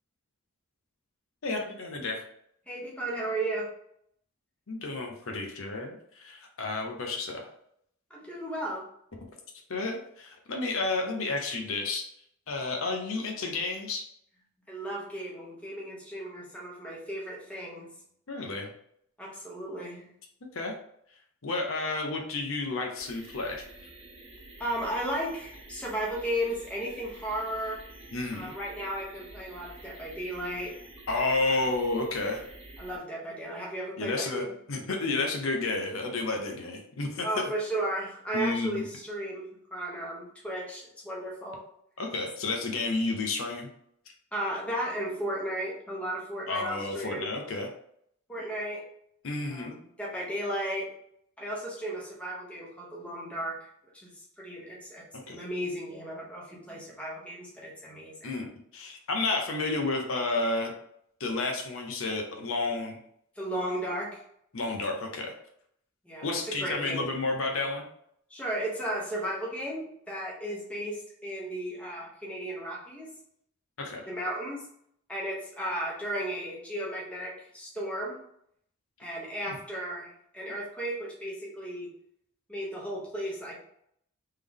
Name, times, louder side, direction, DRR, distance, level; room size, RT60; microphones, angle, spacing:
voice 1, 1.4-2.2 4.7-7.5 9.7-12.1 12.5-14.0 18.3-18.7 20.5-20.7 21.4-23.6 28.1-28.5 31.1-32.4 34.0-37.3 38.3-38.8 42.0-43.7 46.5-47.7 49.2-49.7 55.3-55.4 58.2-58.5 58.7-60.7 61.2-63.0 64.5-65.3 66.2-67.8 73.8-74.1 79.5-79.6, left 3 dB, 65° left, 2 dB, 0.7 m, -31 dB
voice 2, 2.7-3.7 8.1-8.8 14.7-17.9 19.2-20.1 24.6-27.8 28.3-30.7 31.5-31.6 32.8-34.5 37.2-39.5 39.7-41.6 44.3-47.3 48.3-48.8 49.5-50.9 51.4-53.5 53.9-58.3 63.4-64.2 66.0-67.1 68.3-73.1 74.0-74.6 75.1-78.1 79.0-81.9 82.5-83.6, right 1 dB, 5° left, -4 dB, 1.0 m, -35 dB
sound 1, 23.0-33.0, right 1 dB, 30° right, 1.2 m, -49 dB
3.7 x 3.3 x 3.5 m, 0.70 s
head